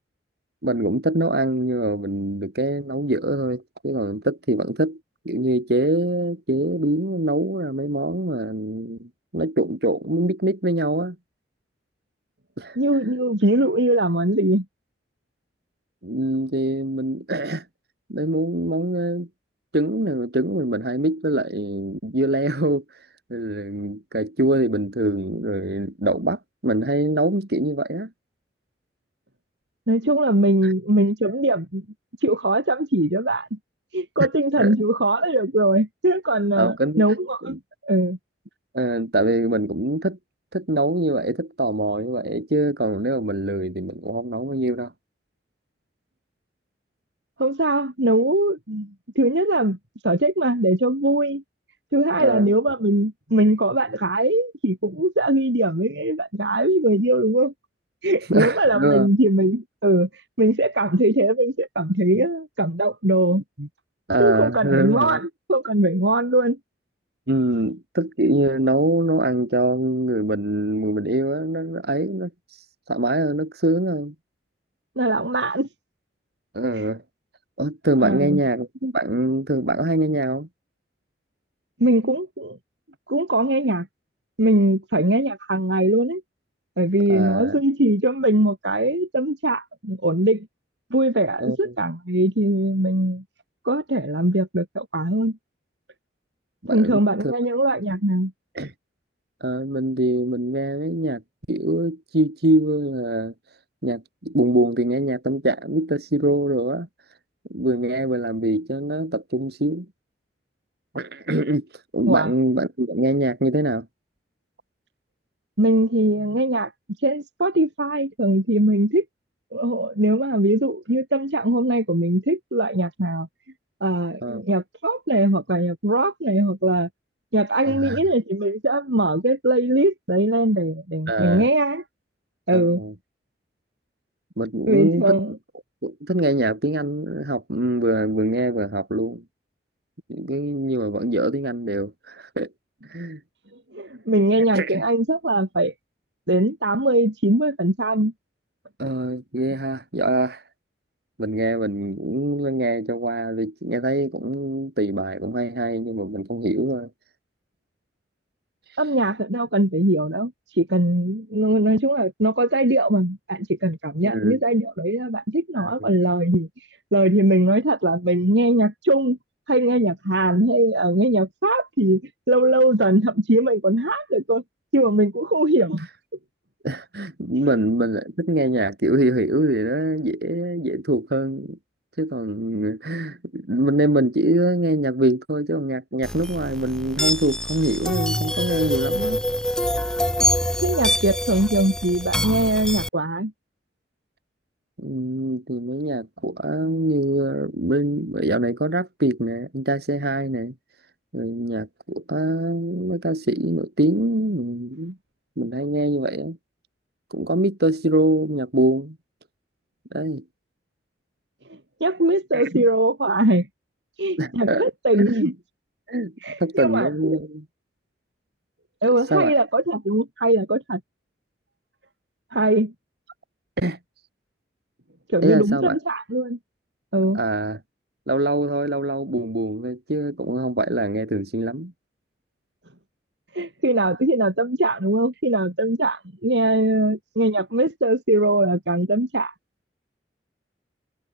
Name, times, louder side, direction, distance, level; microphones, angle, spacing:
voice 1, 0.6-5.0 5.2-11.2 12.6-12.8 16.0-17.6 18.1-19.3 19.7-22.8 23.3-28.1 34.6-34.8 36.6-37.0 37.4-37.6 38.7-40.2 40.5-44.9 52.2-52.5 58.3-59.1 62.1-62.3 63.6-63.7 64.1-65.2 67.3-72.3 72.9-74.1 76.5-77.0 77.6-80.5 87.1-87.6 91.4-91.7 96.6-97.3 98.5-98.7 99.4-101.2 101.5-103.3 103.8-106.9 107.5-109.9 110.9-111.7 111.9-113.9 124.2-124.4 127.6-128.0 131.1-131.5 132.5-132.9 134.4-135.2 135.8-139.2 140.1-142.5 142.9-143.2 144.5-144.8 148.8-150.4 151.2-156.9 164.0-164.4 165.6-165.9 176.6-181.6 182.0-189.2 194.8-200.5 201.1-205.0 205.4-206.4 207.1-209.0 209.9-210.2 212.3-212.6 214.2-214.7 215.1-215.3 215.9-216.1 216.4-217.4 219.1-219.3 223.6-223.8 225.2-225.8 227.1-227.6 228.1-231.7, right 1 dB, 65° right, 2.9 m, -23 dB
voice 2, 12.8-14.6 29.9-31.8 32.2-33.6 33.9-38.2 47.4-48.9 49.2-49.8 50.0-51.4 51.9-57.5 58.0-60.1 60.4-63.4 64.2-66.6 75.0-75.7 76.8-76.9 78.0-78.4 81.8-82.6 83.1-83.9 84.4-86.2 86.8-90.5 90.9-93.2 93.6-95.4 96.7-98.3 112.1-112.3 115.6-116.7 117.0-119.0 119.5-123.3 123.8-126.9 127.3-131.8 132.5-132.8 134.7-135.4 143.7-145.7 146.3-148.1 158.8-166.5 166.9-169.2 169.5-172.0 172.3-174.4 174.7-175.9 190.6-193.3 211.8-213.5 214.0-215.3 216.2-216.9 218.8-220.8 222.3-222.7 225.1-226.4 226.9-227.2 233.3-239.3, right 1 dB, 80° right, 5.7 m, -21 dB
sound 1, 186.0-192.9, left 1 dB, 5° left, 5.9 m, -25 dB
head